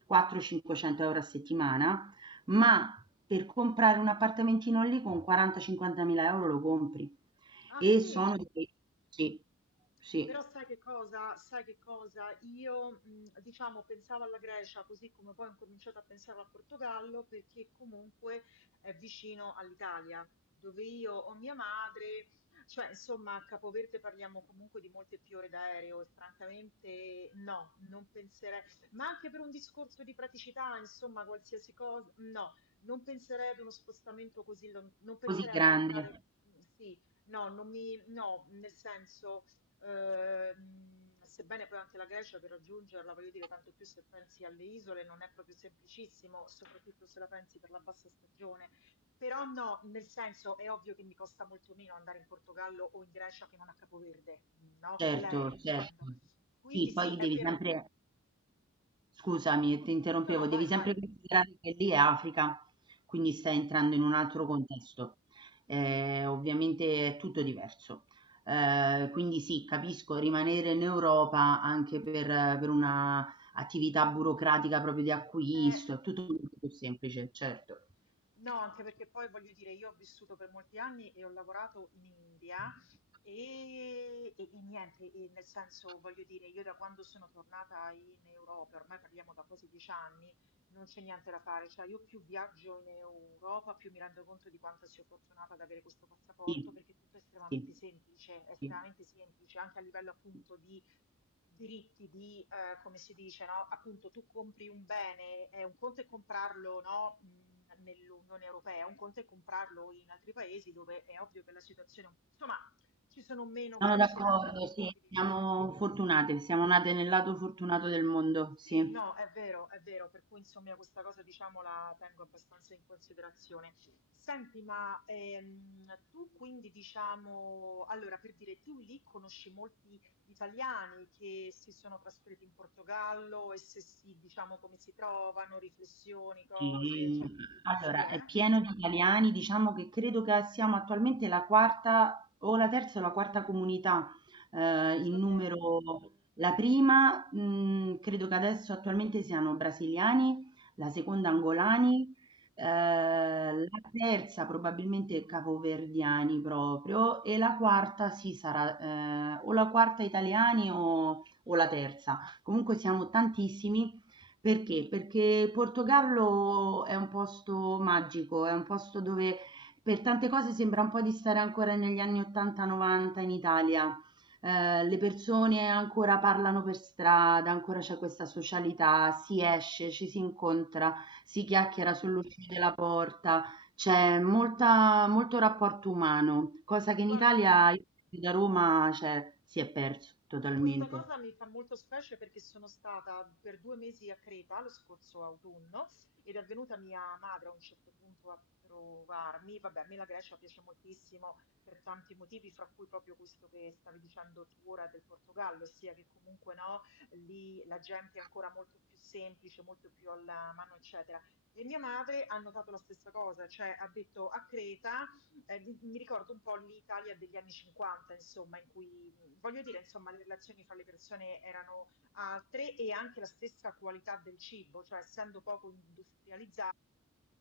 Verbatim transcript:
quattrocento cinquecento euro a settimana, ma per comprare un appartamentino lì con quaranta cinquanta mila euro lo compri. Ah, E sì? sono di... Sì, sì. Però sai che cosa? Sai che cosa? Io, mh, diciamo, pensavo alla Grecia, così come poi ho cominciato a pensare al Portogallo, perché comunque è vicino all'Italia, dove io ho mia madre, cioè insomma a Capoverde parliamo comunque di molte più ore d'aereo e francamente no, non penserei, ma anche per un discorso di praticità, insomma, qualsiasi cosa, no, non penserei ad uno spostamento così, lon- non Così penserei ad grande. andare, sì, no, non mi, no, nel senso, eh, mh, sebbene poi anche la Grecia per raggiungerla, voglio dire, tanto più se pensi alle isole, non è proprio semplicissimo, soprattutto se la pensi per la bassa stagione. Però no, nel senso, è ovvio che mi costa molto meno andare in Portogallo o in Grecia che non a Capoverde, no? Quella è, Certo, certo. intendo. Sì, Quindi sì, poi è devi vero. sempre... Scusami, ti No, interrompevo, no, devi vai, sempre vai. considerare che lì è Africa, quindi stai entrando in un altro contesto. Eh, ovviamente è tutto diverso. Eh, quindi sì, capisco, rimanere in Europa anche per, per una attività burocratica proprio di Eh, acquisto, è tutto molto più semplice, certo. No, anche perché poi voglio dire, io ho vissuto per molti anni e ho lavorato in India e, e- e niente, e nel senso voglio dire, io da quando sono tornata in Europa, ormai parliamo da quasi dieci anni, non c'è niente da fare, cioè io più viaggio in Europa, più mi rendo conto di quanto sia fortunata ad avere questo passaporto, Sì, perché tutto è sì, estremamente semplice, è sì. estremamente semplice, anche a livello appunto di diritti di, eh, come si dice, no? Appunto, tu compri un bene, è un conto è comprarlo, no? mh, Nell'Unione Europea, un conto è comprarlo in altri paesi dove è ovvio che la situazione, è un- insomma, ci sono meno Sono condizioni d'accordo, sì, favorevoli. siamo fortunate, siamo nate nel lato fortunato del mondo, Sì, sì. no, è vero, è vero, per cui insomma questa cosa diciamo la tengo abbastanza in considerazione. Senti, ma ehm, tu quindi diciamo, allora per dire, tu lì conosci molti italiani che si sono trasferiti in Portogallo e se sì, diciamo come si trovano, riflessioni, cose, Sì, cioè, sì, allora è eh? pieno di italiani, diciamo che credo che siamo attualmente la quarta o la terza o la quarta comunità eh, in Pensa te. numero. La prima, mh, credo che adesso attualmente siano brasiliani, la seconda angolani, eh, la terza probabilmente capoverdiani proprio e la quarta sì sarà eh, o la quarta italiani o, o la terza. Comunque siamo tantissimi. Perché? Perché Portogallo è un posto magico, è un posto dove per tante cose sembra un po' di stare ancora negli anni ottanta novanta in Italia. Eh, le persone ancora parlano per strada, ancora c'è questa socialità, si esce, ci si incontra, si chiacchiera sull'uscita della porta, c'è molta, molto rapporto umano, cosa che in Guarda, Italia io da Roma, cioè, si è perso questa totalmente. cosa mi fa molto specie perché sono stata per due mesi a Creta lo scorso autunno ed è venuta mia madre a un certo punto a trovarmi. Vabbè, a me la Grecia piace moltissimo per tanti motivi, fra cui proprio questo che stavi dicendo tu ora del Portogallo, sia che comunque no, lì la gente è ancora molto più semplice, molto più alla mano, eccetera. E mia madre ha notato la stessa cosa, cioè ha detto a Creta eh, mi mi ricordo un po' l'Italia degli anni cinquanta, insomma, in cui, voglio dire, insomma, le relazioni fra le persone erano altre e anche la stessa qualità del cibo, cioè essendo poco industrializzato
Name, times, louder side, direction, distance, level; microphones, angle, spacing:
voice 1, 0.1-3.0 3.3-7.1 7.5-8.7 9.2-9.4 10.0-10.3 35.3-36.1 55.0-56.1 56.7-57.8 59.2-62.6 63.1-68.0 68.5-77.8 96.5-96.7 97.5-97.7 98.6-98.7 113.8-119.0 136.6-146.1 146.4-150.5 150.8-152.1 152.6-163.9 164.4-174.0 174.4-187.8 188.1-190.9, right 3 dB, 20° right, 0.6 m, -30 dB
voice 2, 7.7-8.3 10.3-20.3 20.6-36.1 36.5-37.0 37.3-39.4 39.8-48.0 48.4-48.9 49.2-56.0 56.6-57.6 60.2-61.0 64.0-64.1 75.5-75.9 78.4-83.0 83.2-90.3 90.7-95.0 95.3-95.9 96.4-96.6 97.1-100.8 101.5-112.7 113.1-114.5 118.7-130.0 130.3-137.3 137.9-138.3 144.9-145.5 151.2-151.4 153.0-153.3 181.5-182.0 187.1-187.4 190.5-197.8 198.0-198.4 198.7-208.7 208.9-209.8 210.0-211.3 211.6-226.7, left 4 dB, 65° left, 2.0 m, -44 dB
head